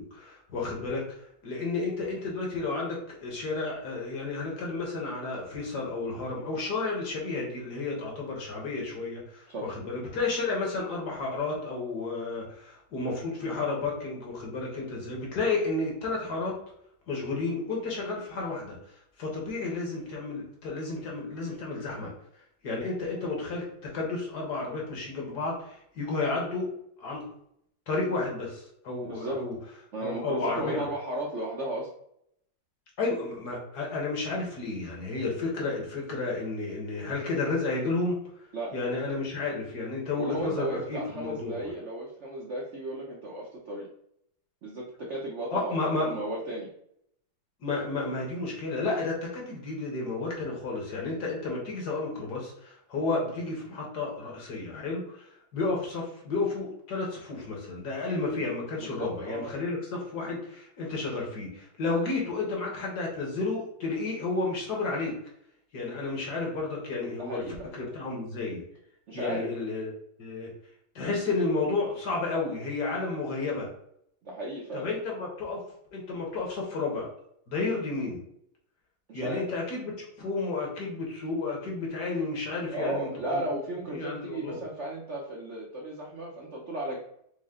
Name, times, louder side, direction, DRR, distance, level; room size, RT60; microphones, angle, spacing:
voice 1, 0.0-16.5 17.1-22.1 22.6-23.6 23.9-26.7 27.0-27.2 27.9-29.5 30.2-30.9 33.0-38.2 38.7-41.6 45.5-46.2 47.6-65.1 65.7-67.4 67.7-68.6 69.1-69.9 70.2-70.5 70.9-73.7 74.7-75.6 75.9-77.1 77.5-78.2 79.1-83.4 83.9-84.6, left 3 dB, 55° left, -2 dB, 1.5 m, -32 dB
voice 2, 29.0-29.4 29.9-31.9 38.5-38.7 40.2-43.9 44.6-45.7 46.0-46.7 58.8-59.5 67.2-67.7 69.1-69.5 74.2-74.9 79.1-79.5 82.7-87.0, right 1 dB, 75° right, -2 dB, 0.6 m, -34 dB
5.5 x 2.1 x 3.6 m, 0.73 s
omnidirectional pair, 2.2 m